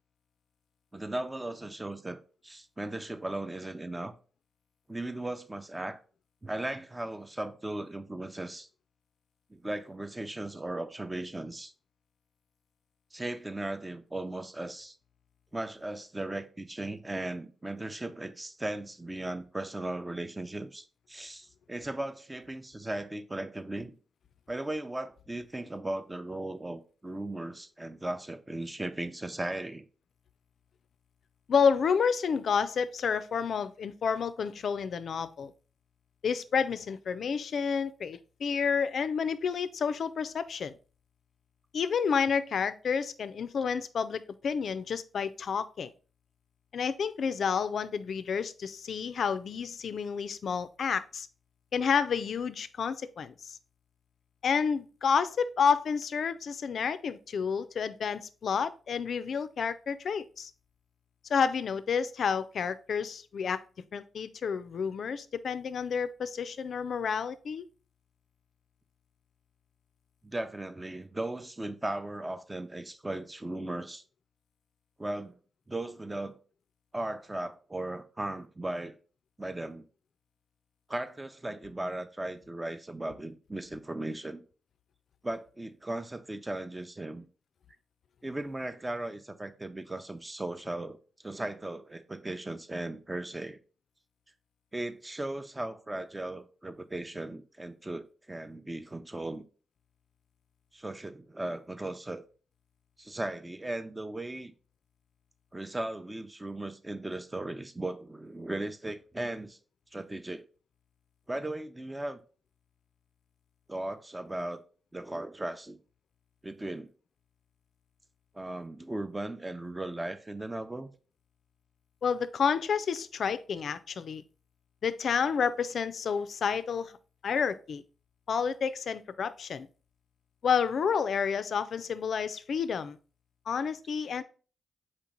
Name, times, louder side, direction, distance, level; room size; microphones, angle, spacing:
voice 1, 0.9-4.1 4.9-6.0 6.4-8.7 9.5-11.7 13.1-15.0 15.5-23.9 24.5-29.9 70.2-74.0 75.0-75.4 75.7-76.4 76.9-79.0 79.4-79.8 80.9-84.4 85.2-87.2 88.2-91.0 91.2-93.6 94.7-99.4 100.7-102.2 103.0-104.5 105.5-109.6 109.9-110.4 111.3-112.2 113.7-114.6 114.9-115.8 116.4-116.9 118.3-120.9, right 1 dB, 20° right, 0.6 m, -37 dB
voice 2, 31.5-35.5 36.2-40.7 41.7-45.9 46.7-51.3 51.7-53.6 54.4-60.5 61.3-63.6 63.9-67.6 122.0-124.2 124.8-126.9 127.2-127.8 128.3-129.7 130.4-133.0 133.5-134.2, left 6 dB, 65° left, 0.3 m, -30 dB
4.3 x 2.9 x 3.7 m
supercardioid pair, 50°, 0 cm